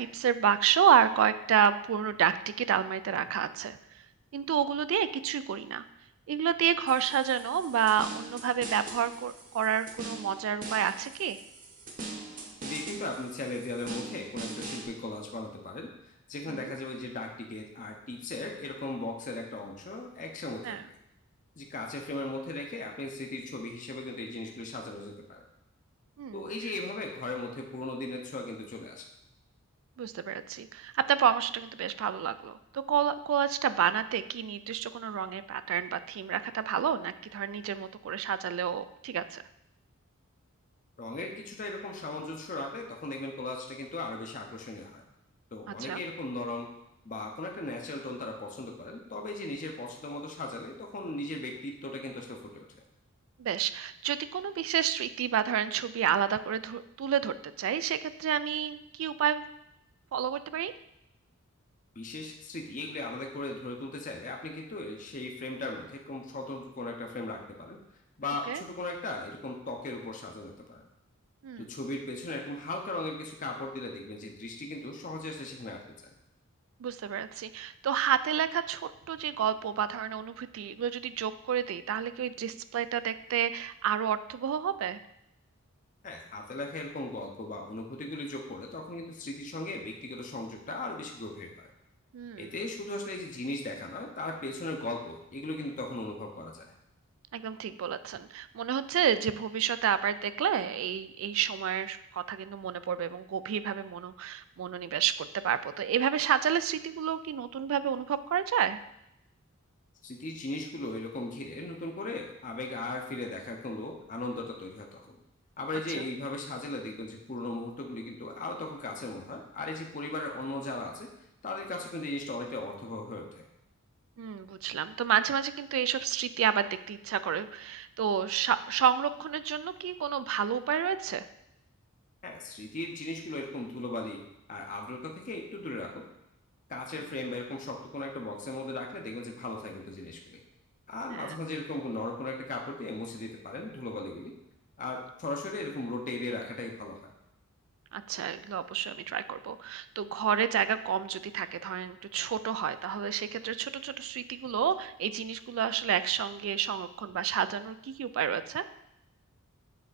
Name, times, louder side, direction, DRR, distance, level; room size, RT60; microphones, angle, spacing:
voice 1, 0.0-3.8 4.3-5.8 6.3-11.4 16.5-16.7 20.6-20.8 26.2-26.7 30.0-39.4 45.8-46.0 53.4-59.4 60.1-60.7 68.5-68.6 71.4-71.7 76.8-85.0 92.1-92.5 97.3-108.8 115.9-116.1 124.2-131.3 136.9-137.0 141.1-141.4 147.9-158.6, right 9 dB, 65° right, 14 dB, 0.3 m, -29 dB
sound 1, 6.9-14.9, right 2 dB, 40° right, 0.8 m, -42 dB
voice 2, 12.6-21.0 21.6-25.4 26.3-29.0 41.0-45.0 45.5-46.7 47.0-52.7 62.0-67.8 68.2-70.8 71.6-76.1 86.0-91.7 92.4-96.7 110.0-115.2 115.6-121.1 121.4-123.5 132.2-134.2 134.5-135.9 136.7-140.4 140.9-144.3 144.8-147.1, left 2 dB, 35° left, 2 dB, 0.7 m, -37 dB
7.6 x 3.4 x 4.0 m, 0.81 s
head